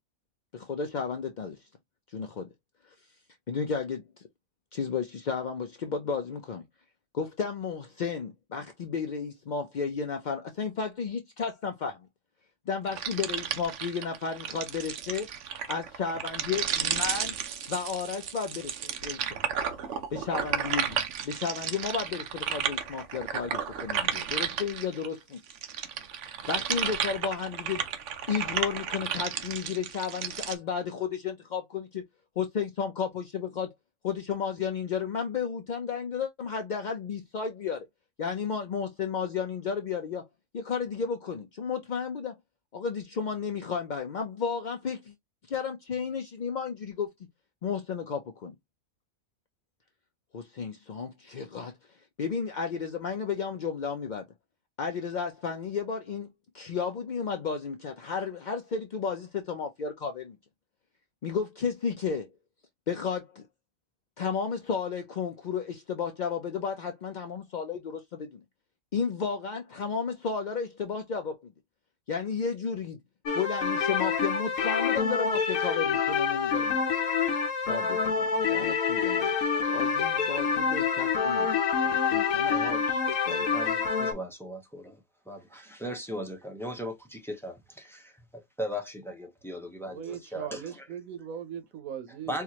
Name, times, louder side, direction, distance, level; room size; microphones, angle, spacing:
voice 1, 0.5-1.6 2.1-2.5 3.5-4.2 4.7-6.6 7.1-12.0 12.7-15.3 15.7-17.3 17.7-19.3 20.1-25.4 26.2-27.8 28.3-32.0 32.4-33.7 34.0-37.9 38.2-40.3 40.5-42.3 42.7-45.1 45.5-47.1 47.6-48.5 50.3-51.7 52.2-54.3 54.8-60.4 61.2-62.3 62.9-63.4 64.2-68.4 68.9-71.5 72.1-73.0 73.3-76.8 77.7-79.3 79.7-81.5 81.8-82.7 83.3-83.5, left 6 dB, 60° left, 0.5 m, -33 dB
sound 1, 12.9-25.1 25.5-30.6, right 8 dB, 65° right, 0.9 m, -33 dB
sound 2, 73.3-84.1, left 6 dB, 90° left, 1.3 m, -27 dB
voice 2, 82.3-83.2 83.5-90.9 92.3-92.4, equal, 5° left, 0.5 m, -38 dB
voice 3, 89.8-92.4, right 9 dB, 90° right, 1.2 m, -39 dB
4.5 x 2.4 x 2.8 m
omnidirectional pair, 1.4 m